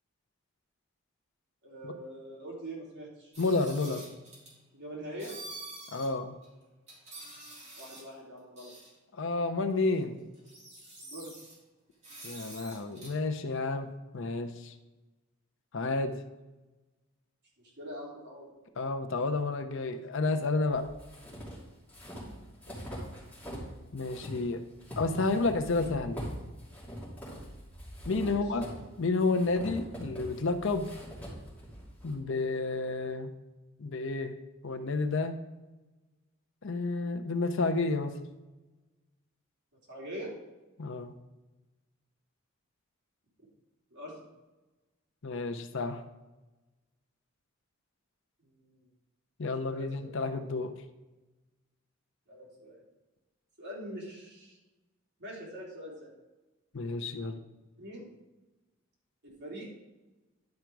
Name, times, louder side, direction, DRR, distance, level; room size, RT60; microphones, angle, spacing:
voice 1, 1.6-3.3 4.7-5.3 7.8-8.7 11.0-11.6 17.6-18.5 22.7-22.8 28.2-28.4 39.9-40.3 43.9-44.2 48.4-48.9 49.7-50.2 52.3-52.8 53.6-54.6 55.2-56.1 57.8-58.1 59.2-59.7, right 1 dB, 55° right, -5 dB, 3.1 m, -43 dB
sound 1, 3.3-4.5 5.2-6.1 6.4-6.5 6.9-8.1 8.6-8.9 9.9-10.0 10.3-11.5 12.0-13.1, right 2 dB, 35° right, 2.8 m, -47 dB
voice 2, 3.4-4.1 5.9-6.3 9.1-10.2 12.2-14.7 15.7-16.2 18.8-20.9 23.9-24.6 25.0-26.2 28.1-28.7 29.0-30.8 32.0-33.3 33.8-34.3 34.6-35.3 36.6-38.2 40.8-41.1 45.2-46.0 49.4-50.7 56.7-57.4, left 3 dB, 65° left, 7 dB, 0.7 m, -30 dB
sound 2, 20.7-23.7 24.0-32.1, equal, 5° left, 2.7 m, -43 dB
10.5 x 5.0 x 4.6 m, 1.1 s
head